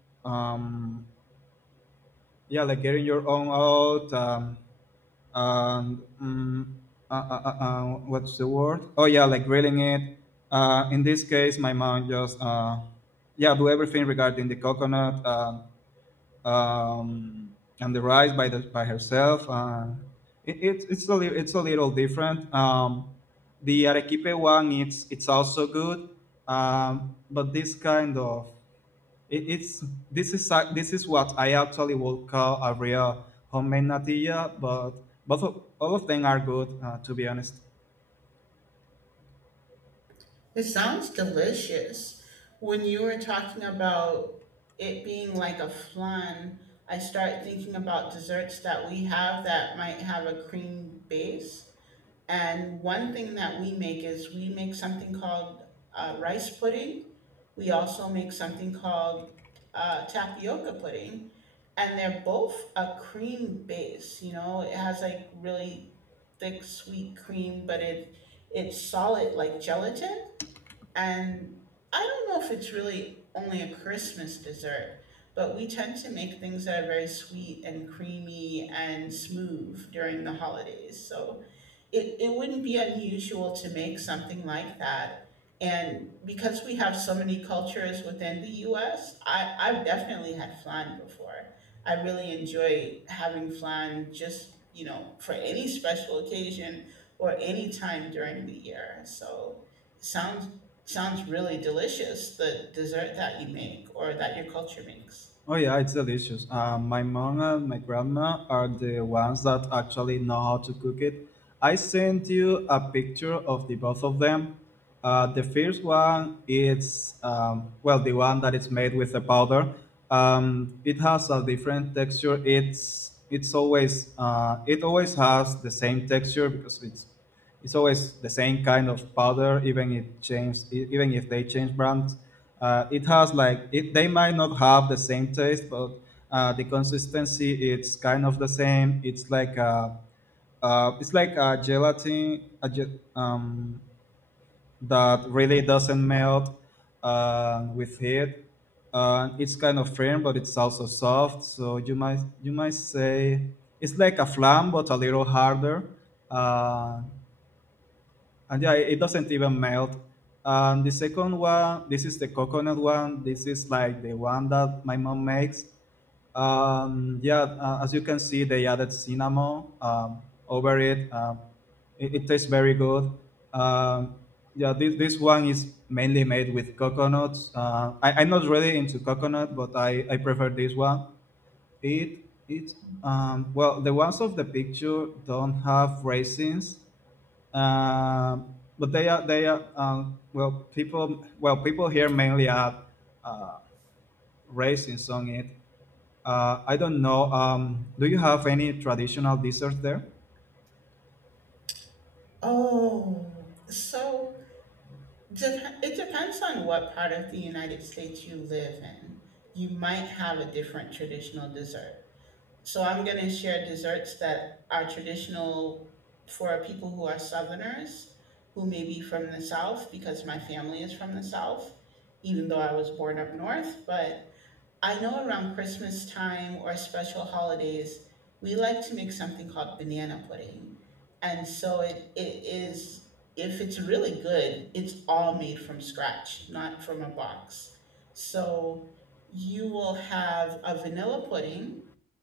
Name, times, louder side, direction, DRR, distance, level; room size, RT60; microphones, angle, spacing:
voice 1, 0.2-1.0 2.5-4.6 5.3-6.7 7.1-10.0 10.5-12.8 13.4-15.6 16.4-17.5 17.8-20.0 20.5-23.0 23.6-26.0 26.5-27.0 27.3-28.4 29.3-33.2 33.5-34.9 35.3-35.5 35.8-37.5 105.5-111.1 111.6-114.5 115.0-119.7 120.1-127.0 127.6-132.1 132.6-135.9 136.3-139.9 140.6-142.9 143.2-143.8 144.8-146.5 147.0-148.3 148.9-153.4 153.8-155.8 156.3-157.1 158.5-159.9 160.4-165.6 166.3-170.2 170.5-171.4 172.0-173.1 173.5-174.1 174.5-181.0 181.8-182.1 182.5-182.6 183.0-186.7 187.5-188.4 188.8-190.1 190.3-192.8 193.2-193.6 194.5-195.4 196.2-200.0, left 2 dB, 10° left, 9 dB, 1.2 m, -25 dB
voice 2, 40.5-44.3 44.8-46.5 46.9-51.6 52.3-55.6 55.9-57.0 57.6-59.2 59.7-61.2 61.8-65.8 66.4-68.0 68.5-70.2 70.9-71.5 71.9-73.1 73.3-85.1 85.6-91.4 91.8-94.5 94.7-99.5 100.0-100.5 100.9-105.3 182.8-182.9 202.4-204.4 205.3-209.1 209.5-211.9 212.6-214.4 214.7-215.8 216.3-218.0 218.6-221.7 222.2-224.5 224.8-228.0 228.4-230.7 231.2-233.0 233.4-237.7 238.2-238.8 239.3-241.8, right 4 dB, 80° right, 4 dB, 6.0 m, -31 dB
16.0 x 11.5 x 7.5 m, 0.44 s
cardioid pair, 160°, 21 cm